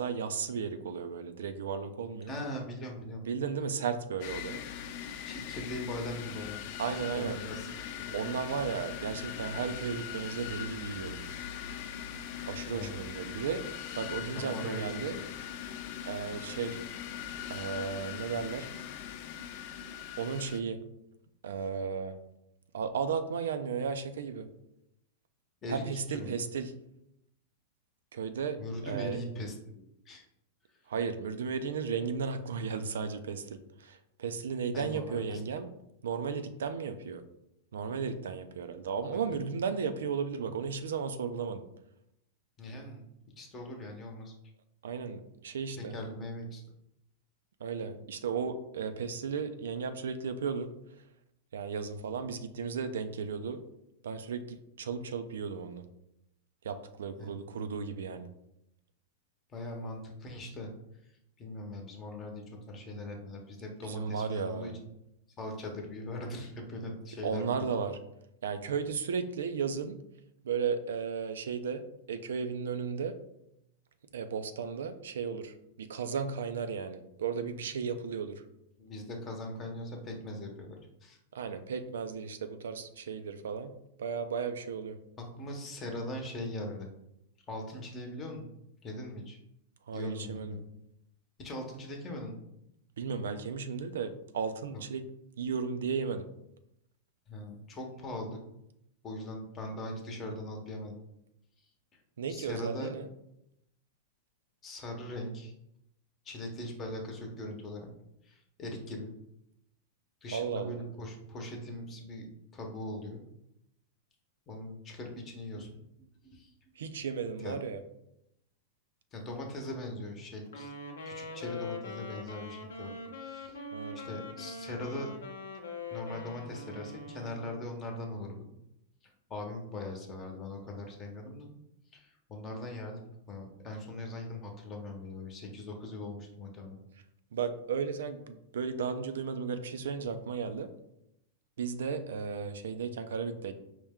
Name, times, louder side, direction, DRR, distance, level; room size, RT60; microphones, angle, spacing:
voice 1, 0.0-2.3 3.3-4.6 6.8-7.4 8.1-11.2 12.5-15.2 16.1-16.8 17.5-18.7 20.2-20.8 21.4-22.2 22.7-24.5 25.7-26.7 28.1-28.6 28.8-29.2 30.9-35.7 36.0-37.2 37.7-41.6 44.8-45.9 47.6-50.7 51.5-53.6 54.0-55.8 56.6-58.3 63.8-64.7 67.2-68.0 68.4-70.0 70.4-71.8 72.1-73.1 74.1-78.4 81.3-85.0 89.9-90.6 93.0-95.1 95.4-96.3 102.2-103.1 110.3-110.8 116.8-117.8 123.7-124.1 137.3-140.7 141.6-143.5, right 6 dB, 85° right, 10 dB, 0.4 m, -35 dB
voice 2, 2.3-3.2 5.2-6.6 7.1-7.7 8.0-8.2 12.7-13.0 14.1-15.3 25.6-26.4 28.6-30.2 30.7-30.8 34.7-35.4 39.0-39.2 42.6-43.0 43.4-44.3 45.8-46.6 57.2-57.3 59.5-60.7 61.1-64.7 65.4-67.5 78.8-81.2 85.2-86.9 87.5-88.5 88.8-89.4 89.9-90.7 91.4-92.4 94.7-94.8 97.3-98.4 99.0-101.0 101.9-102.0 102.3-102.9 104.6-105.5 106.2-107.9 108.2-109.1 110.2-113.2 114.5-115.7 116.2-116.5 117.4-117.6 119.1-120.7 121.0-123.7 124.0-125.1 125.9-128.5 129.0-131.5 131.9-133.0 133.3-136.8, left 1 dB, 25° left, 2 dB, 0.8 m, -40 dB
sound 1, 4.2-20.6, left 9 dB, 55° left, 0.3 m, -41 dB
Wind instrument woodwind instrument, 120.5-127.7, left 3 dB, 90° left, 0.7 m, -42 dB
4.5 x 2.1 x 3.5 m, 0.80 s
hypercardioid pair, 135°, 0 cm